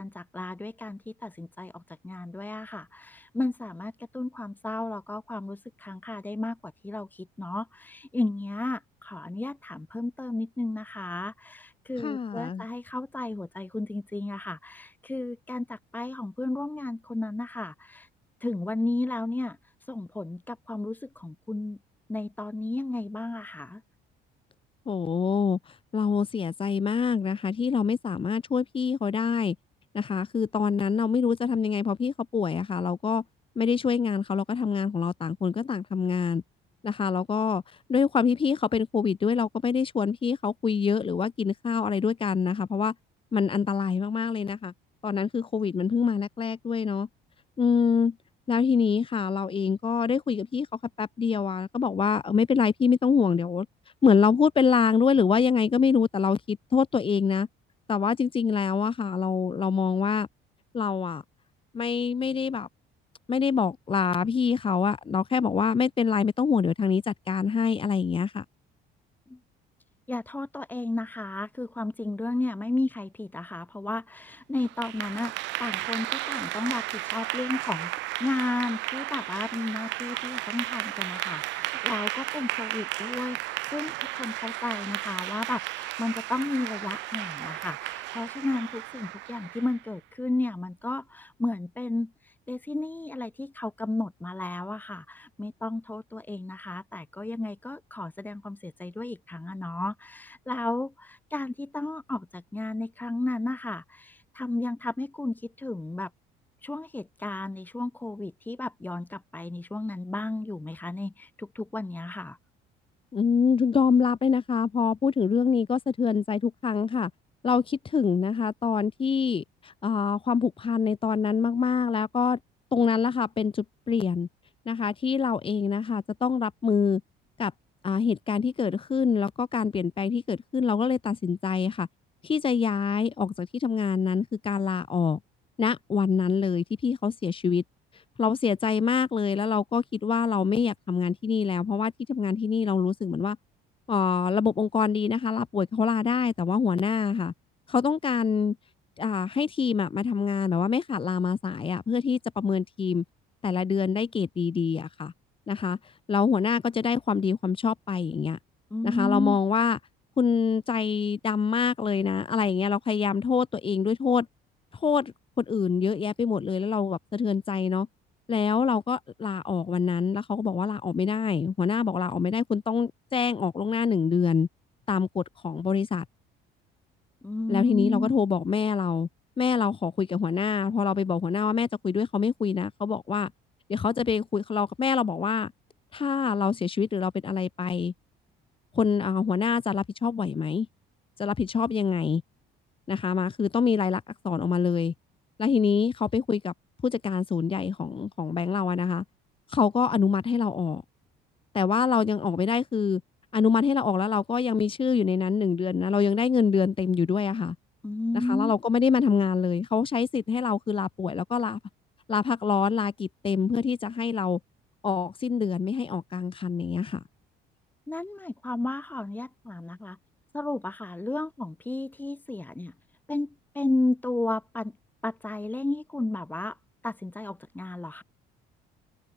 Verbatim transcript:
การจากลาด้วยการที่ตัดสินใจออกจากงานด้วยอะค่ะมันสามารถกระตุ้นความเศร้าแล้วก็ความรู้สึกค้างคาได้มากกว่าที่เราคิดเนาะอย่างเงี้ยขออนุญาตถามเพิ่มเติมนิดหนึ่งนะคะคือค่เพื่อจะะให้เข้าใจหัวใจคุณจริงๆอะค่ะคือการจากไปของเพื่อนร่วมงานคนนั้นน่ะค่ะถึงวันนี้แล้วเนี่ยส่งผลกับความรู้สึกของคุณในตอนนี้ยังไงบ้างอะคะโอ้โฮเราเสียใจมากนะคะที่เราไม่สามารถช่วยพี่เขาได้นะคะคือตอนนั้นเราไม่รู้จะทำยังไงเพราะพี่เขาป่วยอะค่ะเราก็ไม่ได้ช่วยงานเขาเราก็ทำงานของเราต่างคนก็ต่างทำงานนะคะแล้วก็ด้วยความที่พี่เขาเป็นโควิดด้วยเราก็ไม่ได้ชวนพี่เขาคุยเยอะหรือว่ากินข้าวอะไรด้วยกันน่ะค่ะเพราะว่ามันอันตรายมากๆเลยน่ะค่ะตอนนั้นคือโควิดมันเพิ่งมาแรกๆด้วยเนาะอืมแล้วทีนี้ค่ะเราเองก็ได้คุยกับพี่เขาแค่แป๊บเดียวอะก็บอกว่าเออไม่เป็นไรพี่ไม่ต้องห่วงเดี๋ยว เหมือนเราพูดเป็นลางด้วยหรือว่ายังไงก็ไม่รู้แต่เราคิดโทษตัวเองนะแต่ว่าจริงๆแล้วอะค่ะเราเรามองว่าเราอะไม่ไม่ได้แบบไม่ได้บอกลาพี่เขาอะเราแค่บอกว่าไม่เป็นไรไม่ต้องห่วงเดี๋ยวทางนี้จัดการให้อะไรอย่างเงี้ยค่ะ อย่าโทษตัวเองนะคะคือความจริงเรื่องเนี่ยไม่มีใครผิดนะคะเพราะว่าในตอนนั้นน่ะต่างคนก็ต่างต้องรับผิดชอบเรื่องของงานที่แบบว่ามีหน้าที่ที่จะต้องทำกันน่ะค่ะแล้วก็เป็นโควิดด้วยซึ่งทุกคนเข้าใจนะคะว่าแบบมันจะต้องมีระยะห่างอะค่ะเพราะฉะนั้นทุกสิ่งทุกอย่างที่มันเกิดขึ้นเนี่ยมันก็เหมือนเป็น Destiny อะไรที่เขากำหนดมาแล้วอะค่ะไม่ต้องโทษตัวเองนะคะแต่ก็ยังไงก็ขอแสดงความเสียใจด้วยอีกครั้งอะเนาะ แล้วการที่ต้องออกจากงานในครั้งนั้นน่ะค่ะทำยังทำให้คุณคิดถึงแบบช่วงเหตุการณ์ในช่วงโควิดที่แบบย้อนกลับไปในช่วงนั้นบ้างอยู่ไหมคะในทุกๆวันเนี้ยค่ะอืมยอมรับเลยนะคะพอพูดถึงเรื่องนี้ก็สะเทือนใจทุกครั้งค่ะเราคิดถึงนะคะตอนที่อ่าความผูกพันในตอนนั้นมากๆแล้วก็ตรงนั้นแหละค่ะเป็นจุดเปลี่ยนนะคะที่เราเองนะคะจะต้องรับมือกับอ่าเหตุการณ์ที่เกิดขึ้นแล้วก็การเปลี่ยนแปลงที่เกิดขึ้นเราก็เลยตัดสินใจค่ะที่จะย้ายออกจากที่ทำงานนั้นคือการลาออกณวันนั้นเลยที่พี่เขาเสียชีวิต เราเสียใจมากเลยแล้วเราก็คิดว่าเราไม่อยากทำงานที่นี่แล้วเพราะว่าที่ทำงานที่นี่เรารู้สึกเหมือนว่าเอ่อระบบองค์กรดีนะคะลาป่วยเขาลาได้แต่ว่าหัวหน้าอะค่ะเขาต้องการอ่าให้ทีมอะมาทำงานแบบว่าไม่ขาดลามาสายอะเพื่อที่จะประเมินทีมแต่ละเดือนได้เกรดดีๆอะค่ะนะคะแล้วหัวหน้าก็จะได้ความดีความชอบไปอย่างเงี้ยอืนะคะเรามองมว่าคุณใจดำมากเลยนะอะไรอย่างเงี้ยเราพยายามโทษตัวเองด้วยโทษโทษคนอื่นเยอะแยะไปหมดเลยแล้วเราแบบสะเทือนใจเนาะ แล้วเราก็ลาออกวันนั้นแล้วเขาก็บอกว่าลาออกไม่ได้หัวหน้าบอกลาออกไม่ได้คุณต้องแจ้งออกล่วงหน้าหนึ่งเดือนตามกฎของบริษัทอืแล้วทีนี้เราก็โทรมบอกแม่เราแม่เราขอคุยกับหัวหน้าพอเราไปบอกหัวหน้าว่าแม่จะคุยด้วยเขาไม่คุยนะเขาบอกว่าเดี๋ยวเขาจะไปคุยเราแม่เราบอกว่าถ้าเราเสียชีวิตหรือเราเป็นอะไรไปคนอ่าหัวหน้าจะรับผิดชอบไหวไหมจะรับผิดชอบยังไงนะคะมาคือต้องมีลายลักษณ์อักษรออกมาเลย แล้วทีนี้เขาไปคุยกับผู้จัดการศูนย์ใหญ่ของของแบงก์เราอะนะคะเขาก็อนุมัติให้เราออกแต่ว่าเรายังออกไม่ได้คืออนุมัติให้เราออกแล้วเราก็ยังมีชื่ออยู่ในนั้นหนึ่งเดือนนะเรายังได้เงินเดือนเต็มอยู่ด้วยอะค่ะอืนะคะแล้วเราก็ม ไม่ได้มาทำงานเลยเขาใช้สิทธิ์ให้เราคือลาป่วยแล้วก็ลาลาพักร้อนลากิจเต็มเพื่อที่จะให้เราออกสิ้นเดือนไม่ให้ออกกลางคันอย่างเงี้ยค่ะ นั่นหมายความว่าขออนุญาตถามนะคะสรุปอะค่ะเรื่องของพี่ที่เสียเนี่ยเป็นเป็นตัวปัจปัจจัยเร่งให้คุณแบบว่าตัดสินใจออกจากงานเหรอคะ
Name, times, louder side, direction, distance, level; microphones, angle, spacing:
voice 1, 0.0-18.1 18.4-21.8 22.1-23.8 69.3-69.4 70.1-106.1 106.6-112.4 158.7-159.4 177.2-178.1 207.8-208.5 217.9-220.0 220.3-222.7 223.1-224.7 225.0-226.6 226.8-228.0, left 2 dB, 10° left, 1.5 m, -33 dB
voice 2, 12.0-12.6 24.9-25.6 25.9-29.6 29.9-33.2 33.5-36.4 36.8-37.6 37.9-42.9 43.3-44.7 45.0-47.1 47.6-48.2 48.5-50.7 51.0-53.7 54.0-57.5 57.9-60.3 60.7-61.2 61.7-62.7 63.3-68.4 113.1-117.1 117.4-122.4 122.7-124.3 124.6-127.0 127.4-127.5 127.8-131.9 132.2-135.2 135.6-137.6 138.2-143.4 143.9-147.3 147.7-148.6 149.0-153.0 153.4-155.1 155.5-155.8 156.1-158.4 158.8-159.8 160.2-164.3 164.8-167.9 168.3-174.5 174.9-176.0 177.5-179.1 179.4-183.3 183.7-185.5 185.9-187.9 188.7-190.7 191.2-192.2 192.9-194.9 195.4-196.5 196.8-199.0 199.5-200.8 201.5-203.0 203.3-207.6 208.1-211.6 212.1-214.4 214.8-217.0, left 6 dB, 30° left, 3.2 m, -25 dB
Clapping / Applause, 74.6-89.9, right 20 dB, 80° right, 2.4 m, -34 dB
cardioid pair, 130°, 19 cm